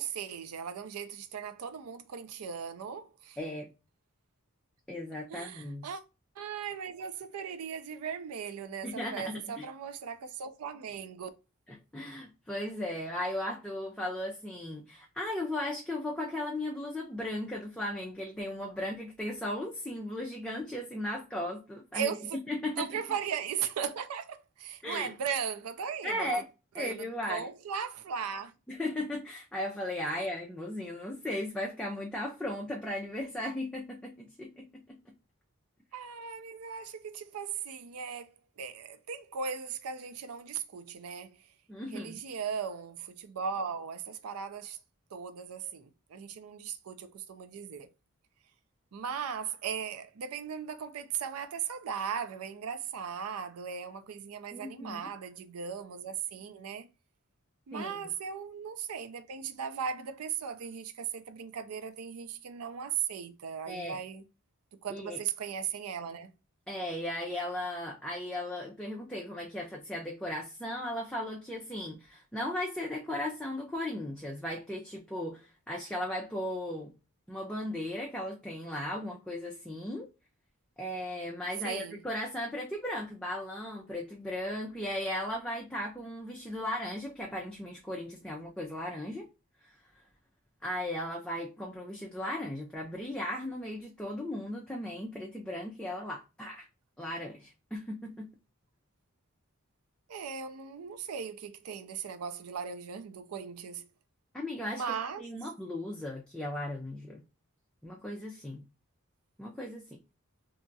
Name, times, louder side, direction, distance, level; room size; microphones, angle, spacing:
voice 1, 0.0-3.4 5.3-6.0 6.4-11.3 21.9-22.4 22.8-26.3 26.8-28.5 30.1-30.3 35.9-38.3 38.6-41.5 41.9-44.8 45.1-47.9 48.9-56.9 57.7-64.2 64.7-66.3 81.6-82.0 100.1-103.9 104.7-105.2, right 7 dB, 90° right, 0.4 m, -38 dB
voice 2, 3.4-3.7 4.9-6.0 8.8-9.6 11.7-22.1 22.5-23.0 24.8-25.1 26.0-26.5 26.7-27.5 28.7-35.0 41.7-42.2 54.5-55.0 57.7-58.0 63.7-64.0 64.9-65.2 66.7-76.9 77.3-80.1 80.8-89.2 89.6-89.7 90.6-96.7 97.0-98.3 104.3-104.8 105.2-107.2 107.8-108.6 109.4-109.8, left 1 dB, 5° left, 0.4 m, -36 dB
2.9 x 2.3 x 2.6 m
head